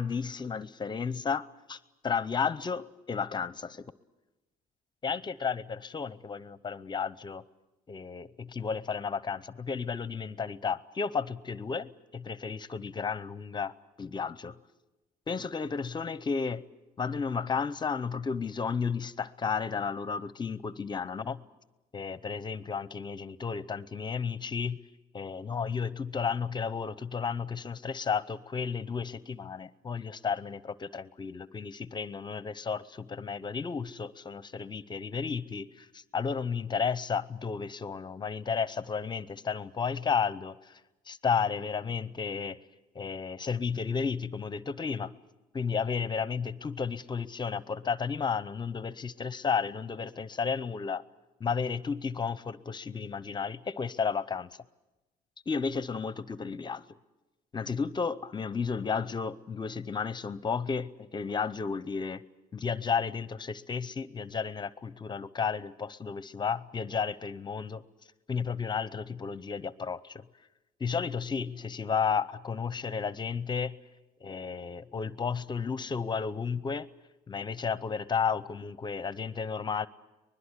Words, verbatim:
grandissima differenza tra viaggio e vacanza, secondo me. E anche tra le persone che vogliono fare un viaggio e, e chi vuole fare una vacanza, proprio a livello di mentalità. Io ho fatto tutti e due e preferisco di gran lunga il viaggio. Penso che le persone che vadano in vacanza hanno proprio bisogno di staccare dalla loro routine quotidiana, no? Eh, per esempio anche i miei genitori o tanti miei amici, eh, no, io è tutto l'anno che lavoro, tutto l'anno che sono stressato, quelle due settimane voglio starmene proprio tranquillo, quindi si prendono un resort super mega di lusso, sono serviti e riveriti, a loro non mi interessa dove sono, ma mi interessa probabilmente stare un po' al caldo, stare veramente eh, serviti e riveriti, come ho detto prima, quindi avere veramente tutto a disposizione, a portata di mano, non doversi stressare, non dover pensare a nulla, ma avere tutti i comfort possibili e immaginari, e questa è la vacanza. Io invece sono molto più per il viaggio. Innanzitutto, a mio avviso, il viaggio due settimane sono poche, perché il viaggio vuol dire viaggiare dentro se stessi, viaggiare nella cultura locale del posto dove si va, viaggiare per il mondo, quindi è proprio un'altra tipologia di approccio. Di solito sì, se si va a conoscere la gente eh, o il posto, il lusso è uguale ovunque, ma invece la povertà o comunque la gente normale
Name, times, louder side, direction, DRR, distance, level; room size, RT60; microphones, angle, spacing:
voice 1, 0.0-3.9 5.0-7.4 7.9-14.6 15.3-16.6 17.0-21.4 21.9-24.8 25.1-40.8 41.1-42.6 42.9-45.1 45.5-51.0 51.4-54.6 55.5-56.8 57.5-62.2 62.5-67.8 68.3-70.2 70.8-73.8 74.2-76.9 77.3-79.9, left 5 dB, 30° left, 17 dB, 0.7 m, -33 dB
24.0 x 21.0 x 8.2 m, 1.1 s
cardioid pair, 105°, 16 cm